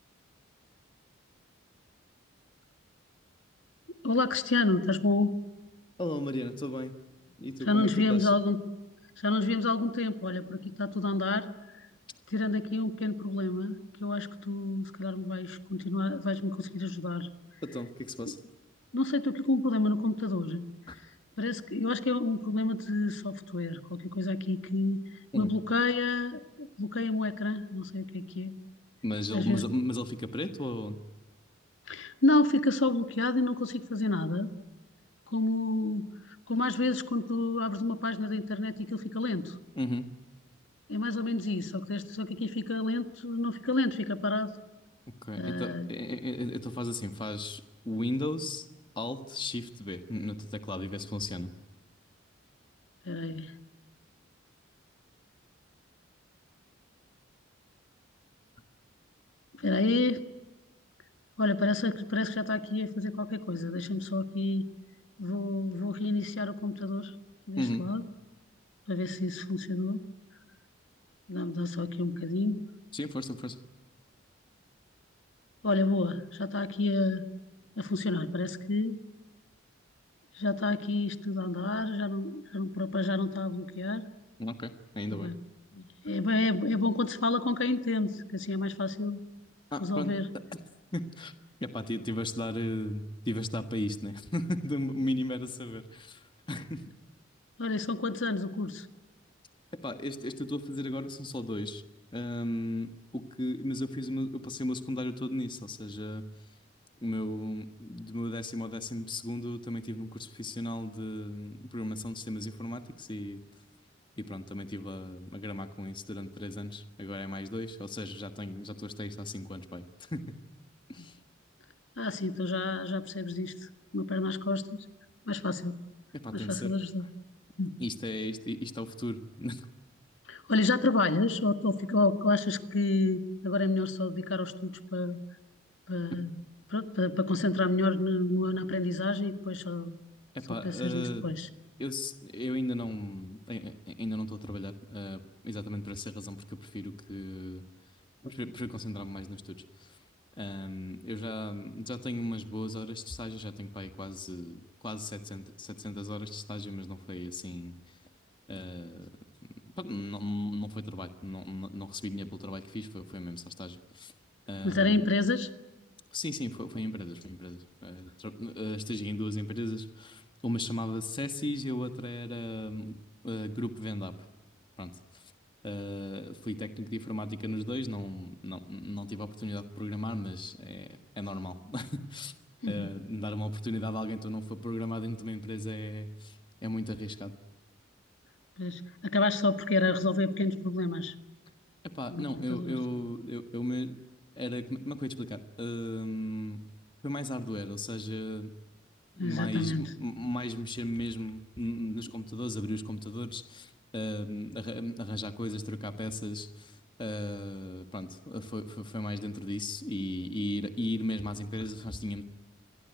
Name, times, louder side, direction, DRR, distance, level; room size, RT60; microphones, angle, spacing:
voice 1, 4.0-5.3 7.7-8.6 9.2-11.5 12.3-17.3 18.9-20.7 21.4-25.0 25.3-28.5 29.3-29.6 31.9-34.5 35.3-36.1 36.5-39.6 40.9-44.5 45.4-45.9 53.0-53.5 59.6-60.2 61.4-64.7 65.2-67.1 67.5-68.0 68.9-70.0 71.3-72.6 75.6-77.2 77.8-79.0 80.3-84.0 85.1-85.4 85.7-89.2 89.8-90.3 97.6-98.9 121.0-121.1 122.0-123.5 123.9-124.8 125.3-125.8 126.3-127.1 127.6-127.7 130.3-135.2 135.9-140.0 140.5-141.5 164.6-165.5 182.6-182.9 188.6-191.1 192.1-192.8 199.2-199.9, left 2 dB, 75° left, 10 dB, 1.7 m, -29 dB
voice 2, 6.0-7.0 7.4-8.3 17.6-18.4 20.9-21.0 25.3-25.5 29.0-31.0 39.8-40.1 45.2-48.7 49.0-51.5 67.6-67.9 72.9-73.6 84.4-85.3 89.7-90.1 90.5-90.6 90.9-91.3 91.6-96.8 99.7-101.8 102.1-106.3 107.0-113.4 114.2-120.4 120.9-121.2 126.1-126.7 127.8-129.7 140.3-141.3 141.8-147.6 148.2-150.0 150.4-158.0 158.5-159.1 159.8-164.1 164.5-165.1 166.1-173.0 173.2-174.1 174.8-175.3 175.6-182.3 182.7-187.3 191.8-194.0 194.4-196.6 197.0-198.5 199.1-212.2, left 1 dB, 25° left, 9 dB, 1.5 m, -36 dB
28.0 x 22.5 x 9.4 m, 1.1 s
head